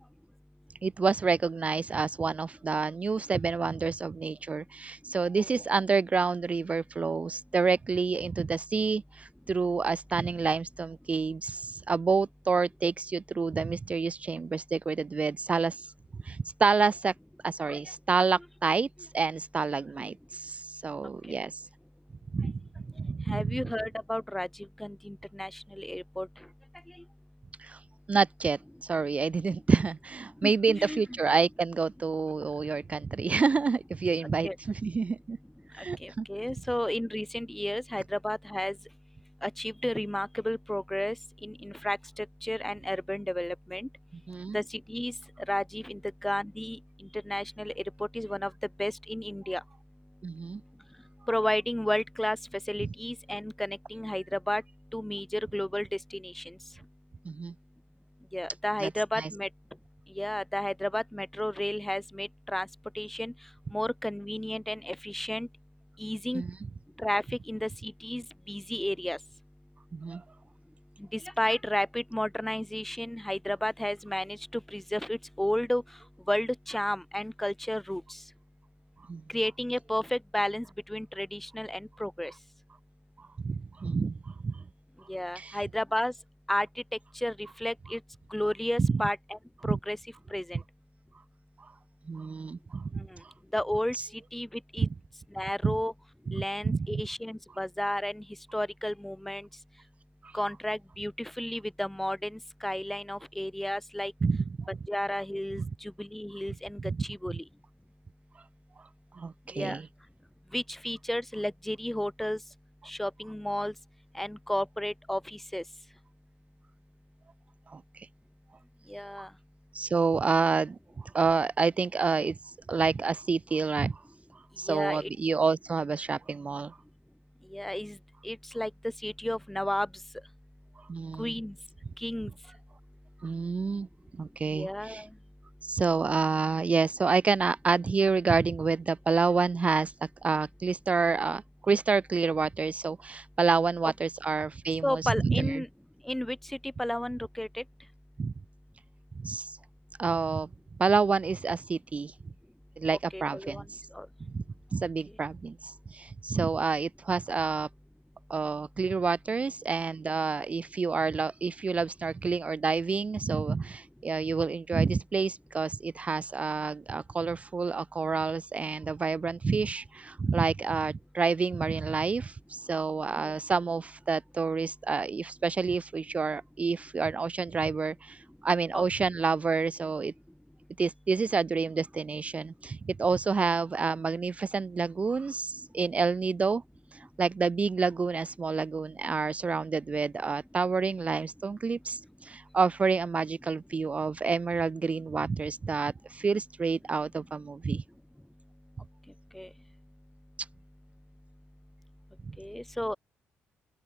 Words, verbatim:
It was recognized as one of the new seven wonders of nature. So this is underground river flows directly into the sea through a stunning limestone caves. A boat tour takes you through the mysterious chambers decorated with salas, stalasac, uh, sorry, stalactites and stalagmites. So Okay. yes. Have you heard about Rajiv Gandhi International Airport? Not yet. Sorry, I didn't. Maybe in the future I can go to your country if you invite Okay, me. okay, okay. So, in recent years, Hyderabad has achieved a remarkable progress in infrastructure and urban development. The Mhm. city's Rajiv in the Gandhi International Airport is one of the best in India, Mhm. providing world class facilities and connecting Hyderabad to major global destinations. Mhm. Yeah, the That's Hyderabad nice. Met yeah, the Hyderabad Metro Rail has made transportation more convenient and efficient, easing Mhm. traffic in the city's busy areas. Mhm. Despite rapid modernization, Hyderabad has managed to preserve its old world charm and culture roots, creating a perfect balance between traditional and progress. Mhm. Yeah, Hyderabad's architecture reflects its glorious part and progressive present. Mhm. Mhm. The old city, with its narrow lanes, ancient bazaar, and historical movements, contract beautifully with the modern skyline of areas like Banjara Hills, Jubilee Hills, and Gachibowli. Yeah, Okay. which features luxury hotels, shopping malls, and corporate offices. Okay. Yeah, So uh uh I think uh it's like a city, right? yeah, So uh, it you also have a shopping mall. yeah is it's like the city of Nawabs, Mm. queens, kings. Mm. Okay. Yeah. So, uh, yes, so I can uh, add here regarding with the Palawan has a, a crystal, uh, crystal clear water. So, Palawan Oh, waters are so famous Pal to their, in in which city Palawan located? s- uh, Palawan is a city, like a Okay, Palawan is province. all. It's a big Okay. province. So, uh, it has a uh, clear waters, and uh, if you are lo- if you love snorkeling or diving, so yeah, you will enjoy this place because it has uh, uh, colorful uh, corals and a vibrant fish like uh, thriving marine life. So uh, Yeah. some of the tourists, uh, if, especially if you're if you're an ocean driver, I mean Okay. ocean lover, so it it is this is a dream destination. It also have uh, magnificent lagoons in El Nido, like the big lagoon and small lagoon are surrounded with uh, towering limestone cliffs, offering a magical view of emerald green waters that feel straight out of a movie. Okay. Okay. Okay. So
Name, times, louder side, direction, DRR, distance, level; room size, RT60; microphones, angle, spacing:
voice 1, 0.8-15.9 16.2-17.1 17.4-21.7 22.3-22.6 23.0-23.5 27.6-27.8 28.1-35.4 35.7-36.3 44.3-44.6 50.2-50.6 57.3-57.5 58.8-58.9 59.2-59.3 66.3-66.5 69.9-70.2 79.1-79.2 83.2-84.6 85.4-85.6 88.8-88.9 89.6-89.8 91.6-91.7 92.1-93.3 93.9-94.1 94.8-94.9 95.6-95.7 96.4-96.8 100.2-100.4 104.2-104.7 106.8-107.0 108.8-108.9 109.1-109.8 117.7-118.1 119.2-119.3 119.7-124.0 124.3-126.8 130.8-131.3 133.2-133.9 134.2-135.0 135.6-145.6 148.2-148.3 149.2-149.6 150.0-150.5 150.8-152.1 152.8-153.8 154.3-154.4 154.7-157.7 158.3-180.1 180.8-186.6 186.9-197.8 200.4-200.5, right 4 dB, 30° right, 0.4 m, -28 dB
voice 2, 23.3-24.5 24.8-26.3 30.4-31.2 34.4-34.6 35.8-38.8 39.4-41.2 41.4-43.9 44.5-45.1 45.5-48.5 48.8-49.6 51.3-54.6 54.9-56.6 58.3-59.5 60.1-62.7 62.9-63.3 63.7-65.5 66.0-66.4 67.0-69.2 71.0-75.8 76.3-78.2 79.3-82.3 85.1-86.1 86.5-86.7 87.1-88.0 88.3-90.0 90.3-90.6 93.0-93.2 93.5-94.0 94.3-94.9 95.3-95.9 96.3-98.2 98.5-99.5 100.3-104.1 104.7-107.4 109.5-109.8 110.5-112.4 112.8-113.7 114.1-115.6 118.9-119.3 124.7-125.1 127.5-128.0 128.2-128.7 129.0-129.9 131.2-131.5 132.0-132.3 134.5-135.1 143.8-143.9 144.8-145.7 146.0-147.6 153.1-153.6 153.9-154.1 173.2-173.3 178.7-178.8 199.3-199.5 202.4-203.0, left 1 dB, 5° left, 1.2 m, -32 dB
open air
cardioid pair, 90°, 5 cm